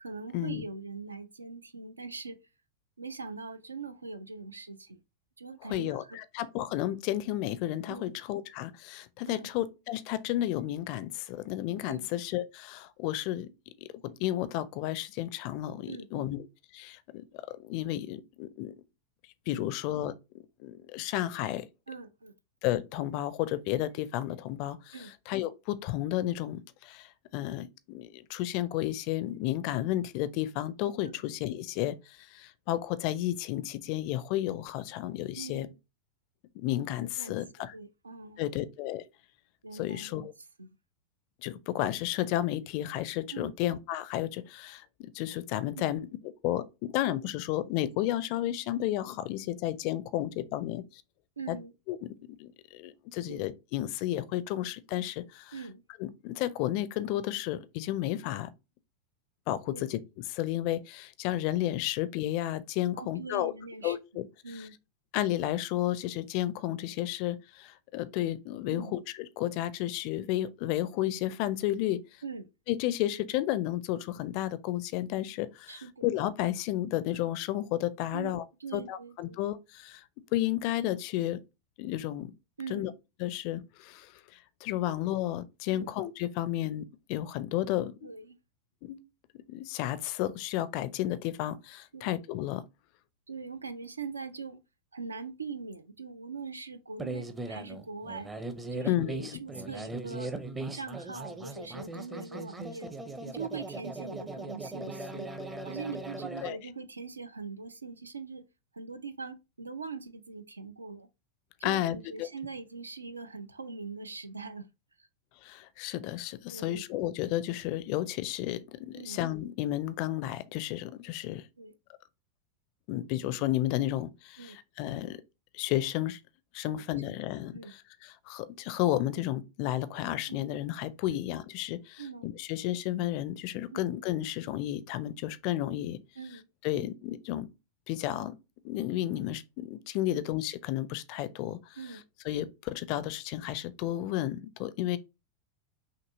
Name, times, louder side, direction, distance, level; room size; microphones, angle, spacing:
voice 1, 0.0-2.4 3.0-5.0 5.4-6.2 7.9-8.1 9.3-9.5 11.9-12.1 15.9-16.3 19.5-19.7 21.9-22.3 24.9-25.1 35.3-35.8 37.0-37.4 37.7-38.5 39.6-40.3 40.6-40.8 43.3-43.5 45.7-45.9 51.4-51.7 53.3-53.4 55.5-55.8 59.7-59.8 62.9-64.0 64.4-64.7 68.7-68.9 72.2-72.5 75.7-76.1 78.1-79.4 82.6-82.9 84.8-84.9 85.7-85.9 88.0-88.4 91.9-92.1 93.3-94.6 94.9-98.3 98.7-100.4 100.7-102.9 103.2-105.3 105.6-108.4 108.7-111.1 111.6-114.7 115.0-115.1 116.5-116.8 118.9-119.2 121.6-121.7 124.4-124.6 126.6-126.8 127.5-127.7 130.3-130.5 131.1-131.2 132.0-132.3 133.7-133.9 136.2-136.4 140.1-140.2 141.8-142.0, right 4 dB, 75° right, 0.4 m, -42 dB
voice 2, 5.7-13.5 13.8-16.5 16.7-18.7 19.5-20.1 20.6-21.7 22.6-35.7 36.5-37.7 38.4-39.0 39.7-40.3 41.4-46.1 46.4-51.0 51.5-51.6 51.9-55.5 56.0-58.5 59.5-63.5 63.8-64.7 65.1-72.0 72.7-78.4 78.7-80.0 80.3-81.4 81.8-82.3 82.7-82.9 83.2-88.1 88.8-89.0 89.3-92.6 98.8-99.4 106.4-106.6 111.6-112.3 115.4-121.4 122.9-125.2 125.5-126.2 126.5-136.0 136.6-137.5 137.9-138.4 138.6-141.8 142.3-145.0, left 14 dB, 45° left, 0.4 m, -32 dB
sound 1, 97.0-106.5, right 2 dB, 15° right, 0.6 m, -39 dB
5.9 x 2.7 x 2.6 m
figure-of-eight pair, 90°, 0 cm